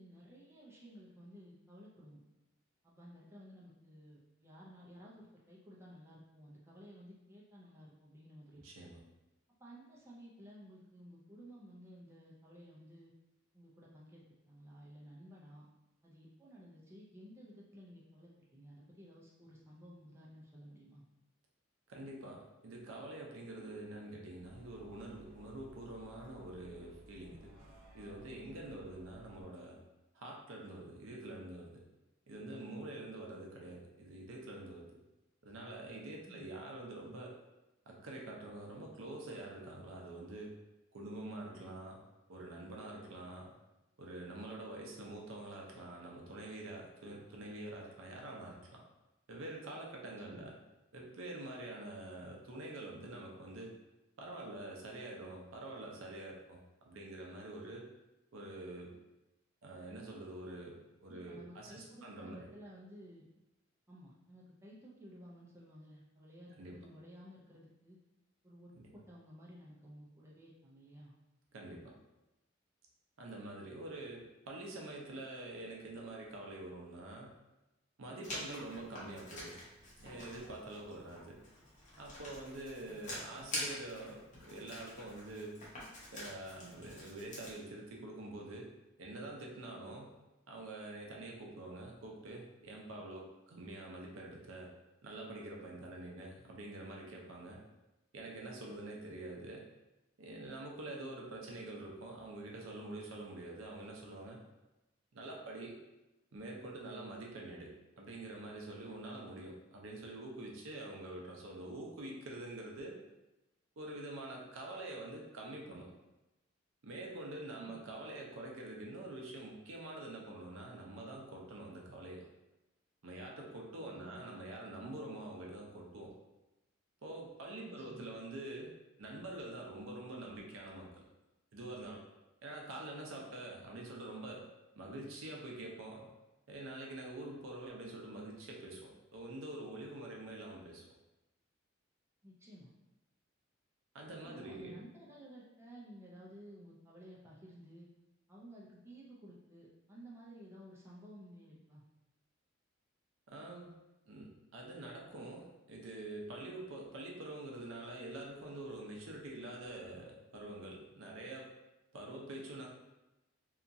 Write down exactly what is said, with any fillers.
நெறைய விஷயங்களுக்கு வந்து கவலை தொடங்கும். அப்ப அந்த இடத்துல வந்து நமக்கு யாருனா யாராவது ஒருத்தர் கை குடுத்தா நல்லாருக்கும். அந்த கவலைய வந்து கேட்டா நல்லாருக்கும் அப்படிங்கிற மாதிரி இருக்கும். நிச்சயமா. அப்ப அந்த சமயத்துல உங்களுக்கு உங்க குடும்பம் வந்து அந்த கவலையில வந்து உங்க கூட பங்கேத்துக்கிட்டாங்களா? இல்ல நண்பனா? அது எப்போ நடந்துச்சு? எந்த விதத்துல நீங்க கவலைப்பட்டீங்க? அத பத்தி ஏதாவது ஸ் ஒரு சம்பவம், உதாரணம் சொல்ல முடியுமா? கண்டிப்பா. இது கவலை அப்படிங்கிறது என்னன்னு கேட்டீங்கன்னா, இது ஒரு உணர்வு. உணர்வுபூர்வமான ஒரு ஃபீலிங் இது. இது வந்து எங்கேருந்து வருதுன்னா, நம்மளோட ஹார்ட்ல இருந்து வருது. இதயத்துல இருந்து வருது. இது வந்து மூளையிலருந்து வர்றது கிடையாது. இது இதயத்துல இருந்து வருது. அதனால இதயத்துல யார் வந்து ரொம்ப அக்கறை காட்டுறவங்க, ரொம்ப க்ளோஸா யார் இருக்காங்களோ, அது வந்து குடும்பமா இருக்கலாம், ஒரு நண்பனா இருக்கலாம், ஒரு நம்மளோட வயசுல மூத்தவங்களா இருக்கலாம், நம்ம துணைவியரா து துணைவியரா இருக்கலாம், யாரா வேணா இருக்கலாம். வெவ்வேறு காலகட்டங்கள்ல வெவ்வேறு மாரியான துணைகள் வந்து நமக்கு வந்து பரவால்ல சரியாயிடும், பரவால்ல சரியா இருக்கும். அப்படிங்கிற மாரி ஒரு ஒரு அ என்ன சொல்றது? ஒரு ஒரு கண்டிப்பா. நமக்கு கை அசிஸ்ட் பண்ற குடுக்குற மாரி. இடத்துல வந்து ஆமா. நமக்கு கை தூக்கி விடுவாங்கன்னு சொல்லுவாங்கல்ல. கவலையா இருக்கும்போது கண்டிப்பா, உடையாம இருக்கிறதுக்கு, ஒரு ஒட்டு கண்டிப்பா, போட்டவங்க மாரி நமக்கு அவங்க கூடவே இருப்பாங்க இல்லையா? கண்டிப்பா. அந்த மாதிரி ஒரு பள்ளி சமயத்துல எனக்கு எந்த மாரி கவலை வரும்னா, மதிப்பெண்கள் ரொம்ப கம்மியா போகுது. எதிர்பார்த்த அளவுக்கு வராது. அப்போ வந்து ஆசிரியர் எல்லாருக்கும் வந்து அ வி விடைத்தாள்கள் திருத்தி குடுக்கும்போது, என்னதான் திட்டினாலும், அவங்க என்னைய தனியா கூப்பிடுவாங்க. கூப்ட்டு, "ஏன்பா இவ்ளோ கம்மியா மதிப்பெண் எடுத்த? நல்லா படிக்கிற பையன் தானே நீனு?" அப்படிங்கிற மாரி கேட்பாங்க. எனக்கு என்ன சொல்றதுன்னே தெரியாது. எ நமக்குள்ள ஏதோ ஒரு பிரச்சனைகள் இருக்கும். அவங்க கிட்ட சொல்ல முடியும், சொல்ல முடியாது. அவங்க என்ன சொல்லுவாங்க, "நல்லா படி. மேற்கொண்டு நல்லா மதிப்பெண் எடு." அப்படிங்கிற மாரி சொல்லி, "உன்னால முடியும்." அப்படின்னு சொல்லி ஊக்குவிச்சு அவங்க விட்றோம். ஸோ, அந்த ஊக்குவிக்கிறதுங்கிறது ஒரு விதமான கவலைய வந்து கம்மி பண்ணும். மேற்கொண்டு நம்ம கவலைய குறைக்கிறதுக்கு இன்னொரு விஷயம் முக்கியமானது என்ன பண்ணணும்னா, நம்ம தான் கொட்டணும் அந்த கவலைய. நம்ம யார்ட்ட கொட்டுவோம்னா, நம்ம யார நம்புறோமோ அவங்ககிட்ட தான் கொட்டுவோம். இப்போ பள்ளி பருவத்தில நிச்சயமா. வந்து நண்பர்கள் தான் ரொம்ப, ரொம்ப நம்பிக்கையான மக்கள். எதுவா இருந்தாலும். "என்னடா காலைல என்ன சாப்பிட்ட?" அப்படின்னு சொல்லிட்டு ரொம்ப மகிழ்ச்சியா போய் கேட்போம். "ஏய் நாளைக்கு நாங்க ஊருக்கு போறோமே" அப்படின்னு சொல்லிட்டு மகிழ்ச்சியா பேசுவோம். எந்த ஒரு ஒளிவு மறைவுமே இல்லாம பேசுவோம். நிச்சயமா. அந்த இப்போ மாதிரி அந்த நண்பர்கள்கிட்ட நீங்க ஏதாவது உங்க கவலைய பகிர்ந்து, அவங்க அதுக்கு தீர்வு குடுத்து, அந்த மாதிரி ஏதாவது ஒரு சம்பவம் இருக்கா? ஆம். ம். அது நடக்கும். இது பள்ளி ப பள்ளி பருவங்கிறதுனால எல்லாருக்கும் வந்து ஒரு மெச்சூரிட்டி இல்லாத பருவங்கள். நெறைய பருவ பேச்சும்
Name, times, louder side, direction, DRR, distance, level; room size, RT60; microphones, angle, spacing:
voice 1, 0.0-2.2 2.8-8.8 9.6-13.1 13.5-15.6 16.0-21.0 36.2-36.5 50.2-50.5 61.1-63.3 63.9-68.0 68.4-71.1 82.8-83.0 117.6-117.8 123.9-124.2 127.6-128.2 142.2-142.7 144.2-147.9 148.3-151.8, equal, 15° right, -5 dB, 0.5 m, -55 dB
voice 2, 8.6-9.0 21.9-27.5 27.9-29.8 30.1-31.8 32.3-34.9 35.4-37.3 37.9-40.5 40.9-42.0 42.3-43.5 44.0-48.8 49.3-50.6 50.9-53.7 54.2-56.6 56.8-57.8 58.3-58.9 59.6-60.8 61.0-62.5 66.5-66.8 68.7-68.9 71.5-71.9 73.2-77.3 78.0-79.6 80.0-81.4 82.0-85.6 86.1-88.7 89.0-90.1 90.5-94.7 95.0-97.6 98.1-99.7 100.2-104.4 105.1-105.7 106.3-113.0 113.8-115.9 116.8-122.3 123.0-126.1 127.0-128.7 129.0-131.0 131.5-132.0 132.4-134.5 134.7-136.1 136.5-140.9 143.9-144.8 153.3-153.8 154.1-161.5 161.9-162.7, right 2 dB, 75° right, -1 dB, 0.5 m, -46 dB
Bus, 24.4-29.4, equal, 45° right, 0.8 m, -59 dB
Writing, 78.2-87.5, left 1 dB, 40° left, 0.8 m, -46 dB
2.8 x 2.3 x 2.5 m, 1.0 s
head